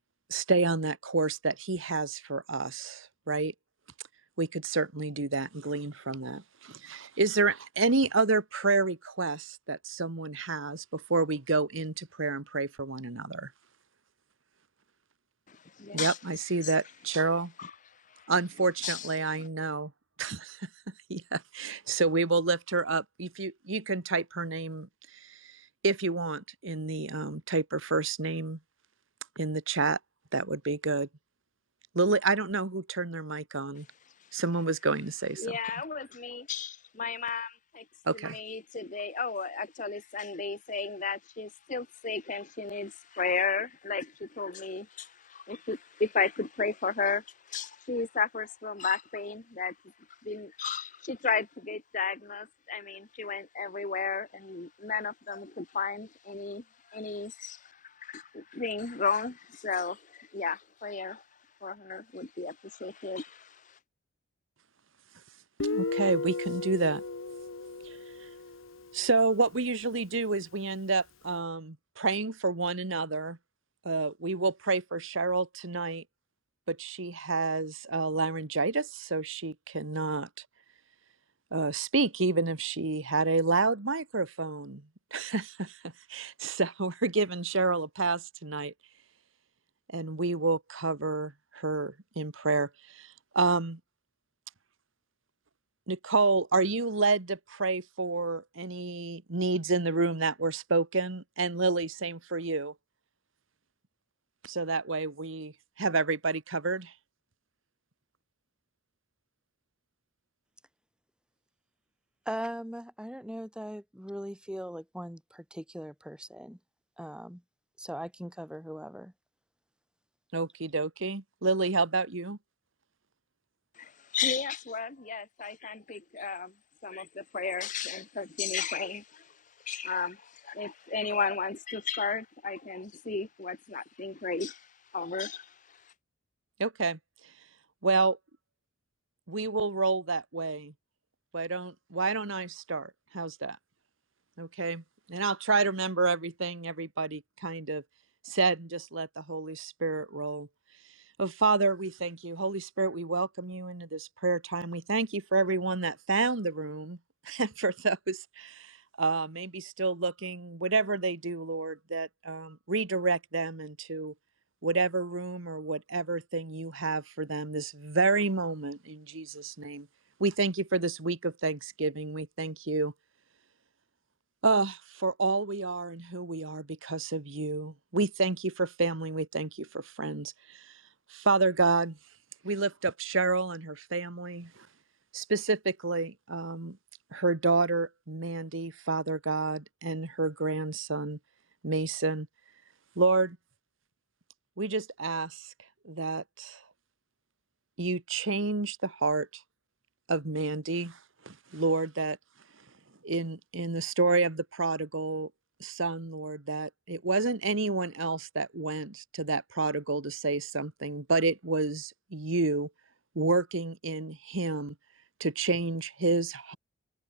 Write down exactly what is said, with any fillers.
stay on that course that he has for us, right? We could certainly do that and glean from that. Is there any other prayer requests that someone has before we go into prayer and pray for one another? Yes. Yep, I see that, Cheryl. Unfortunately, I know. Yeah. So we will lift her up. If you you can type her name if you want in the um, type her first name in the chat. That would be good. Lily, I don't know who turned their mic on. Someone was going to say something. Yeah, it was me. My mom texted okay. me today. Oh, actually Sunday, saying that she's still sick and she needs prayer. Like she told me if it, if I could pray for her. She suffers from back pain that's been. She tried to get diagnosed. I mean, she went everywhere, and none of them could find any anything wrong. So, yeah, prayer for her would be appreciated. Okay, we can do that. So what we usually do is we end up um, praying for one another. Uh, we will pray for Cheryl tonight, but she has uh, laryngitis, so she cannot uh, speak, even if she had a loud microphone. So we're giving Cheryl a pass tonight, and we will cover her in prayer. Um, Nicole, are you led to pray for any needs in the room that were spoken? And Lily, same for you. So that way we have everybody covered. Um, I don't know that I really feel like one particular person. Um, so I can cover whoever. Okie dokie. Lily, how about you? Me as well, yes. I can pick um, some of the prayers and continue praying. Um, if anyone wants to start, I can see what's not being prayed over. Okay. Well, we will roll that way. Why don't Why don't I start? How's that? Okay. And I'll try to remember everything everybody kind of said and just let the Holy Spirit roll. Oh, Father, we thank you. Holy Spirit, we welcome you into this prayer time. We thank you for everyone that found the room and for those uh, maybe still looking, whatever they do, Lord, that um, redirect them into whatever room or whatever thing you have for them this very moment in Jesus' name. We thank you for this week of Thanksgiving. We thank you uh, for all we are and who we are because of you. We thank you for family. We thank you for friends. Father God, we lift up Cheryl and her family, specifically um, her daughter, Mandy, Father God, and her grandson, Mason. Lord, we just ask that you change the heart of Mandy, Lord, that in in the story of the prodigal son, Lord, that it wasn't anyone else that went to that prodigal to say something, but it was you working in him to change his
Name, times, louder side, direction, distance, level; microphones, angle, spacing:
voice 1, 0.3-3.5 4.4-13.5 15.9-17.5 18.3-19.9 20.2-28.6 29.4-30.0 30.3-31.1 31.9-33.9 34.3-35.4 38.0-38.4 65.7-67.0 67.8-68.0 68.9-73.4 73.8-76.0 76.7-80.3 81.5-84.8 85.1-85.8 86.1-88.7 89.9-93.8 95.9-102.7 104.4-106.9 120.3-122.4 136.6-137.0 137.8-138.2 139.3-140.7 141.3-143.6 144.4-144.8 145.1-147.8 148.2-150.5 151.2-157.0 157.2-164.1 164.6-169.9 170.2-172.9 174.4-180.6 181.1-182.0 182.4-184.7 185.1-186.8 187.1-191.2 191.6-192.3 192.9-193.4 194.6-195.5 195.8-196.6 197.8-199.4 200.1-201.0 201.2-202.2 203.0-205.3 205.6-212.7 213.1-214.7 215.2-216.6, right 3 dB, 75° right, 1.6 m, -29 dB
voice 2, 15.5-16.2 16.6-16.7 17.6-17.7 18.2-18.3 18.8-19.1 35.4-37.8 38.2-49.7 50.2-56.6 56.9-61.2 61.6-63.6 123.8-126.5 126.8-129.2 129.7-134.7 134.9-135.5, left 5 dB, 40° left, 1.1 m, -33 dB
Guitar, 65.6-69.1, left 3 dB, 90° left, 1.4 m, -34 dB
voice 3, 112.3-116.6 117.0-117.4 117.8-119.1, equal, 5° right, 2.3 m, -39 dB
head